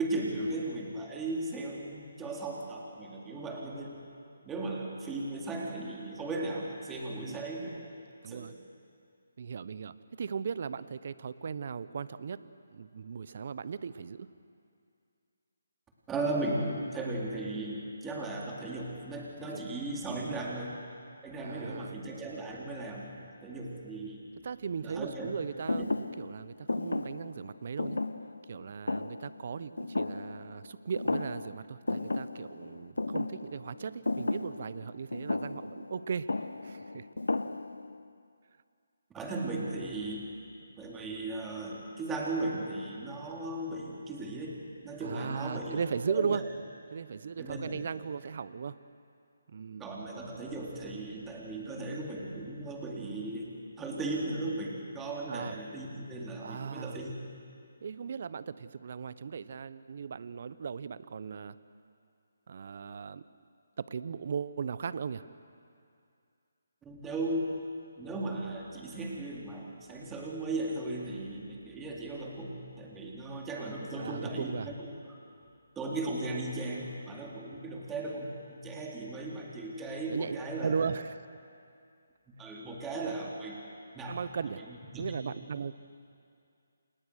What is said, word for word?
Chương trình nhiều cái mình phải xem cho xong tập, mình là kiểu vậy, cho nên nếu mà là phim hay sách thì không thể nào mà xem vào buổi sáng được. Thật Đúng sự. rồi. Mình hiểu, mình hiểu. Thế thì không biết là bạn thấy cái thói quen nào quan trọng nhất, ừm, ừm, buổi sáng mà bạn nhất định phải giữ? Ơ, mình cũng theo mình thì chắc là tập thể dục, nó nó chỉ sau đánh răng thôi, đánh răng với rửa mặt À. thì chắc chắn là ai cũng phải làm, tập thể dục thì Thật ra thì mình là thấy thói một số người người ta cũng, quen. kiểu là, người ta không đánh răng rửa mặt mấy đâu nhá. Kiểu là, người ta có thì cũng chỉ là súc miệng với là rửa mặt thôi, tại người ta, kiểu, không thích những cái hóa chất ấy. Mình biết một vài người họ như thế là răng họ vẫn ô kê. Bản thân mình thì tại vì, ờ, cái răng của mình thì nó bị cái gì ấy, nói chung là nó À, bị thế nên phải giữ, đúng không? Thế nên phải giữ cái cho thói nên quen là đánh răng không nó sẽ hỏng, đúng không? Ừm. Còn về tập tập thể dục thì tại vì cơ thể của mình cũng hơi bị hơi tim nữa, mình có vấn đề À. về tim cho nên là mình cũng phải tập thể À. dục. Thế không biết là bạn tập thể dục là ngoài chống đẩy ra như bạn nói lúc đầu thì bạn còn, à, à, tập cái bộ môn nào khác nữa không nhỉ? Ừm, đâu nếu mà chỉ xét riêng mà sáng sớm mới dậy thôi thì mình nghĩ là chỉ có tập bụng, tại vì nó chắc là động tác À, chống tập bụng đẩy, nó à? cũng, ờ, tốn cái không gian y chang, mà nó cũng cái động tác nó cũng chả khác gì mấy, ngoại trừ cái Nó một nhẹ cái hơn, đúng là không? ừ, một cái là mình nằm Đang bao nhiêu cân nhỉ? thì mình Không biết là bạn đang bao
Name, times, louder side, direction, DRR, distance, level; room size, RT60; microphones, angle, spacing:
voice 1, 0.0-4.0 4.4-7.8 8.3-8.5 16.1-20.7 21.2-24.2 24.8-25.3 25.8-25.9 39.1-40.3 40.8-45.8 46.1-46.4 47.4-48.0 49.8-57.2 66.8-67.5 68.0-75.1 75.8-80.9 82.3-83.6 83.9-84.2 84.6-85.0, right 2 dB, 10° right, -2 dB, 4.0 m, -37 dB
voice 2, 9.4-12.4 12.7-14.3 19.5-19.6 20.1-20.5 21.4-21.9 24.4-28.0 28.5-36.3 36.6-37.1 45.0-46.5 46.9-48.8 49.5-49.9 55.3-55.6 56.4-57.0 57.8-61.5 62.5-63.2 63.8-65.2 74.0-74.7 76.8-76.9 80.1-81.2 84.1-84.6 85.0-85.7, right 6 dB, 50° right, 15 dB, 0.9 m, -37 dB
Thump thud, 25.7-30.7 31.0-31.6 31.9-38.0, left 2 dB, 85° left, 0.9 m, -34 dB
29.5 x 27.5 x 6.6 m, 2.4 s
figure-of-eight pair, 150°, 0 cm